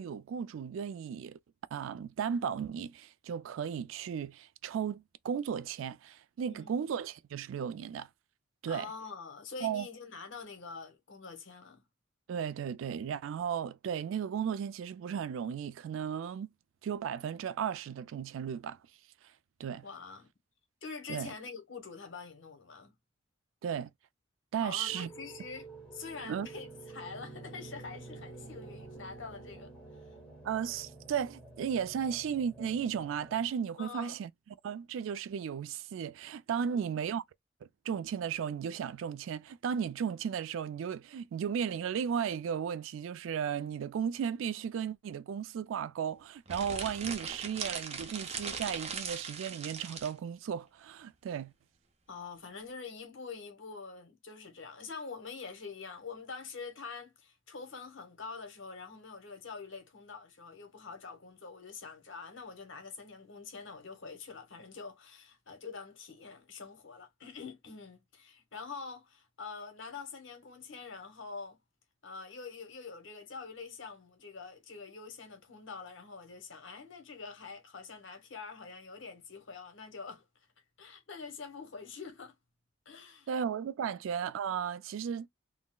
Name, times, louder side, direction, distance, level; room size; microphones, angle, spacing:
voice 1, 0.0-1.4 1.7-8.1 8.6-8.9 9.6-9.9 12.3-16.5 16.8-18.8 19.6-19.9 21.1-21.3 23.6-23.9 24.5-25.1 26.3-26.5 30.4-34.3 34.6-37.2 37.9-51.5 83.3-85.3, right 7 dB, 80° right, 0.3 m, -35 dB
voice 2, 8.7-11.8 19.8-20.3 20.8-22.9 24.6-25.7 25.9-29.7 30.0-30.1 33.8-34.2 36.7-36.8 52.1-71.6 72.0-80.2 80.8-82.3 82.9-83.3, left 4 dB, 75° left, 1.0 m, -45 dB
sound 1, 24.9-33.5, right 3 dB, 5° left, 1.2 m, -49 dB
sound 2, 46.5-50.1, right 5 dB, 30° right, 0.6 m, -39 dB
3.8 x 2.0 x 2.2 m
head